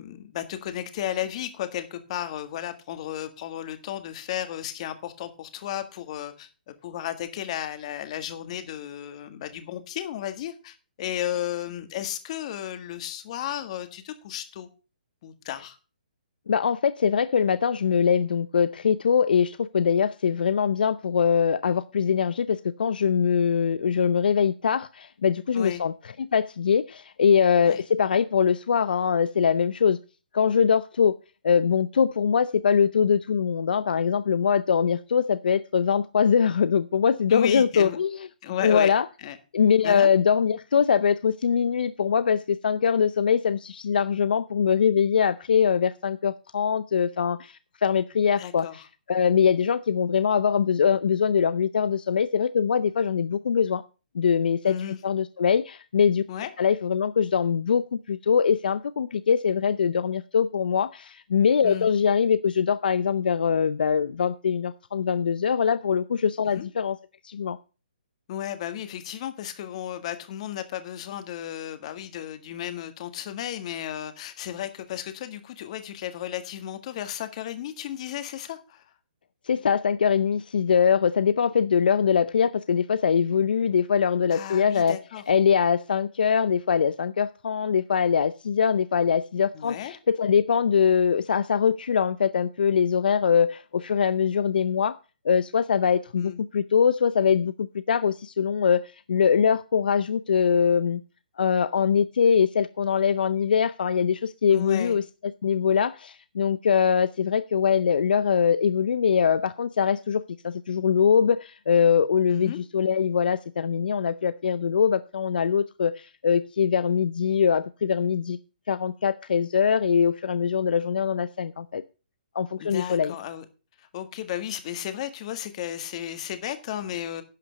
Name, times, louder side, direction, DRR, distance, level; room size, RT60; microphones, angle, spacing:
voice 1, 0.0-14.7 15.2-15.8 25.5-25.8 27.6-27.8 37.3-38.0 38.4-39.4 39.8-40.1 48.4-48.8 54.7-55.0 56.3-56.5 61.6-61.9 66.5-66.7 68.3-78.8 84.3-85.2 89.5-89.9 96.2-96.4 104.5-105.0 112.3-112.6 122.6-123.4 123.8-127.2, left 11 dB, 40° left, 10 dB, 1.7 m, -34 dB
voice 2, 16.5-30.0 30.3-31.1 31.4-38.3 38.6-39.1 39.5-48.8 49.1-53.8 54.1-54.7 55.0-56.2 56.6-67.0 67.2-67.6 79.4-85.0 85.3-95.0 95.2-101.0 101.4-105.0 105.4-118.4 118.7-121.8 122.3-123.1, left 7 dB, 70° left, 14 dB, 0.6 m, -22 dB
11.0 x 5.9 x 6.9 m, 0.34 s
hypercardioid pair, 150°, 5 cm